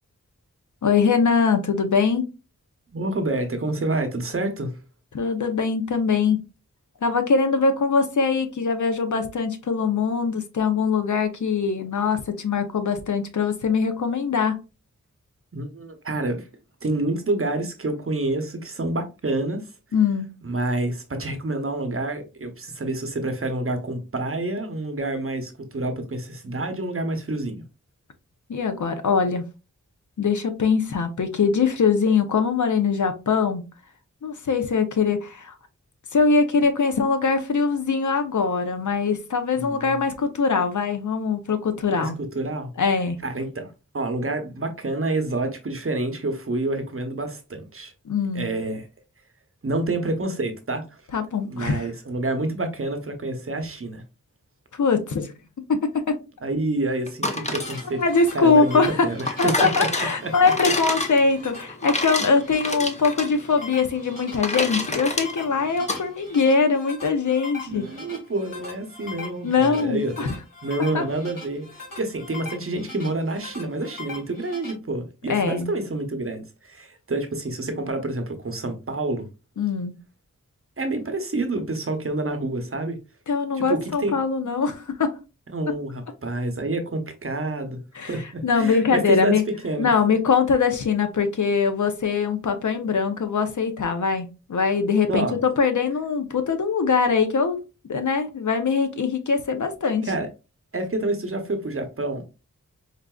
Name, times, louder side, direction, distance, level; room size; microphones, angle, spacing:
voice 1, 0.8-2.3 5.1-6.4 7.0-14.6 19.9-20.3 28.5-29.5 30.2-33.6 34.2-35.5 36.1-42.2 42.8-43.2 48.1-48.5 51.1-51.9 54.7-55.3 55.7-56.2 57.9-59.1 59.4-67.9 69.4-70.3 70.9-71.0 75.3-75.7 79.6-79.9 83.3-85.2 85.7-85.8 88.0-89.4 89.8-97.6 97.9-100.1, left 5 dB, 65° left, 0.6 m, -22 dB
voice 2, 2.9-4.7 15.5-16.5 16.8-19.6 20.4-27.6 39.5-40.0 41.9-42.7 43.2-47.9 48.3-48.8 49.6-51.0 51.4-54.0 56.4-58.0 58.3-59.7 60.2-60.5 67.7-70.3 70.6-71.7 72.0-79.3 80.8-83.0 83.5-84.1 85.5-87.8 88.1-89.9 95.1-95.4 100.0-100.3 100.7-102.2, right 2 dB, 45° right, 0.8 m, -28 dB
sound 1, 57.1-66.0, left 2 dB, 20° left, 0.6 m, -29 dB
sound 2, 57.4-74.7, left 3 dB, 85° left, 1.6 m, -41 dB
4.5 x 2.5 x 2.3 m
wide cardioid pair, 60°, 32 cm